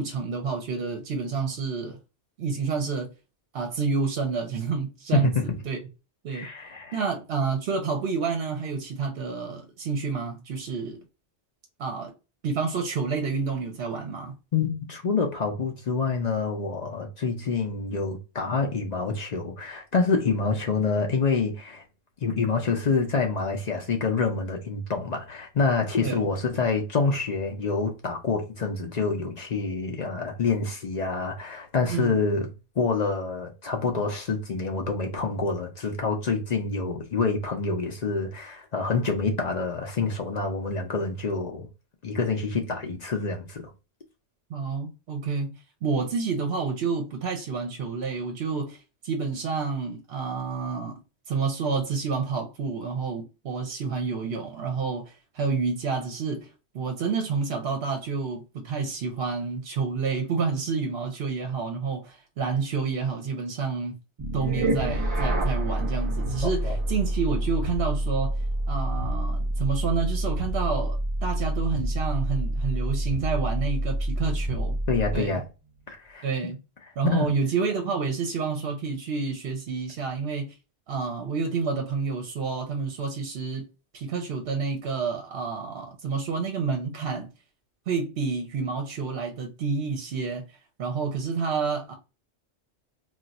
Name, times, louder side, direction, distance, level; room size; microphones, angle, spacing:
voice 1, 0.0-2.0 2.4-3.1 3.5-5.9 6.2-6.5 6.9-11.0 11.8-12.1 12.4-14.3 26.0-26.2 31.9-32.1 44.5-48.8 49.0-51.0 51.3-56.5 56.7-63.9 64.3-68.4 68.7-74.8 75.1-75.4 76.2-76.6 77.0-80.5 80.9-83.7 83.9-87.3 87.9-90.4 90.8-91.9, right 5 dB, 70° right, 0.8 m, -29 dB
voice 2, 5.1-5.6 6.3-7.0 14.5-21.8 22.2-32.5 32.8-41.7 42.0-43.6 66.4-66.8 74.9-75.4 75.9-76.2 77.0-77.3, left 4 dB, 50° left, 0.5 m, -27 dB
sound 1, 64.2-75.3, right 1 dB, 35° right, 0.6 m, -27 dB
2.4 x 2.3 x 3.9 m
omnidirectional pair, 1.1 m